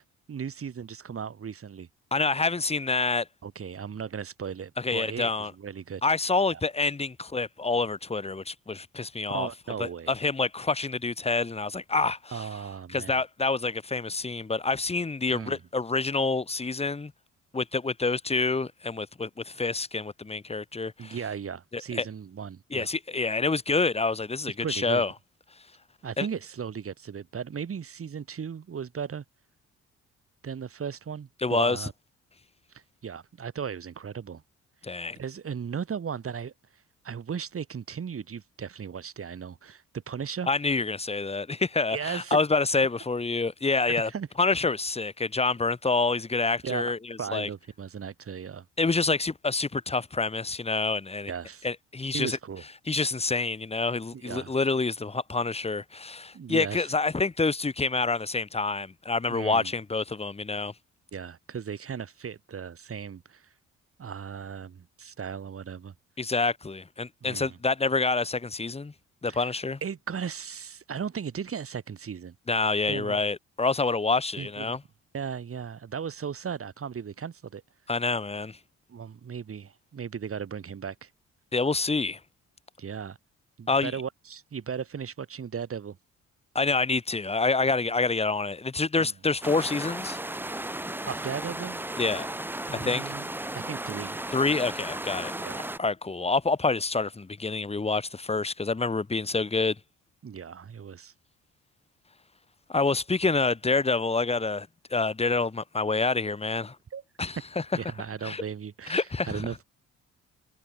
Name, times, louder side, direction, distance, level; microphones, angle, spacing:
voice 1, 0.3-1.9 3.4-6.0 6.5-6.6 9.3-10.1 12.3-13.2 15.3-15.6 21.0-22.9 24.6-25.0 26.0-29.2 30.4-31.9 33.0-34.4 35.2-36.5 37.0-40.5 41.9-42.4 44.0-44.3 46.6-46.9 47.2-48.7 51.3-51.7 52.1-52.6 54.1-54.5 56.3-56.9 59.3-59.7 61.1-63.4 64.0-65.9 67.2-67.6 69.3-69.4 69.8-72.3 72.9-73.2 74.4-74.8 75.1-77.6 78.9-81.1 82.8-83.2 83.6-86.0 89.0-89.1 91.1-91.8 92.7-94.2 95.4-95.6 100.2-101.1 106.9-107.0 107.7-109.6, right 7 dB, 45° right, 7.4 m, -36 dB
voice 2, 2.1-3.3 4.8-5.5 6.0-9.5 9.8-12.5 12.9-17.1 17.5-21.1 21.7-22.0 22.7-25.1 26.2-26.3 31.4-31.9 34.8-35.2 40.5-44.1 44.4-47.5 48.8-51.3 51.6-52.4 52.9-60.7 66.2-68.9 69.2-69.8 72.5-74.8 77.9-78.6 81.5-82.2 83.7-83.9 86.6-90.2 92.0-92.3 92.8-93.1 94.3-95.3 95.8-99.8 102.7-106.8 107.2-107.6 108.2-108.4 108.9-109.4, left 3 dB, 20° left, 1.9 m, -27 dB
sound 1, 89.4-95.8, right 1 dB, 5° right, 1.1 m, -35 dB
cardioid pair, 90°, 30 cm